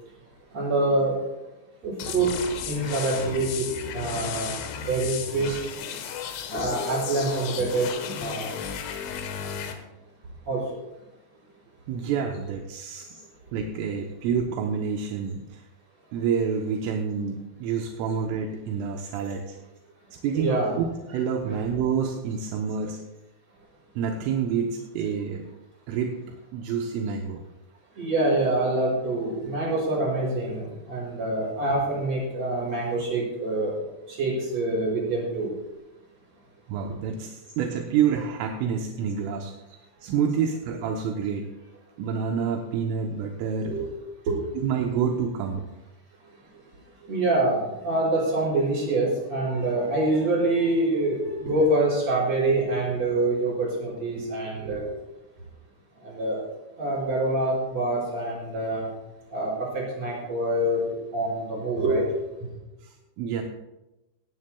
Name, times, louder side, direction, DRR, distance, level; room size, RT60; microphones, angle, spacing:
voice 1, 0.5-1.2 1.8-2.3 2.6-3.7 3.9-4.5 4.9-5.6 6.5-7.9 8.2-8.5 10.5-10.6 20.3-20.8 21.5-21.6 28.0-33.8 34.1-35.5 38.1-38.2 43.7-43.8 44.3-44.4 47.1-54.8 56.0-56.4 56.8-58.9 59.3-62.0, right 2 dB, 30° right, -4 dB, 6.2 m, -25 dB
sound 1, 2.0-9.7, left 7 dB, 75° left, 3.5 m, -34 dB
voice 2, 11.9-13.1 13.5-15.7 16.1-19.6 20.2-23.0 24.0-25.4 25.9-26.2 26.5-27.4 36.7-39.5 40.0-41.5 42.0-43.7 44.6-45.7 62.8-63.4, right 7 dB, 80° right, 2 dB, 3.4 m, -28 dB
17.0 x 17.0 x 2.3 m, 0.99 s
omnidirectional pair, 5.9 m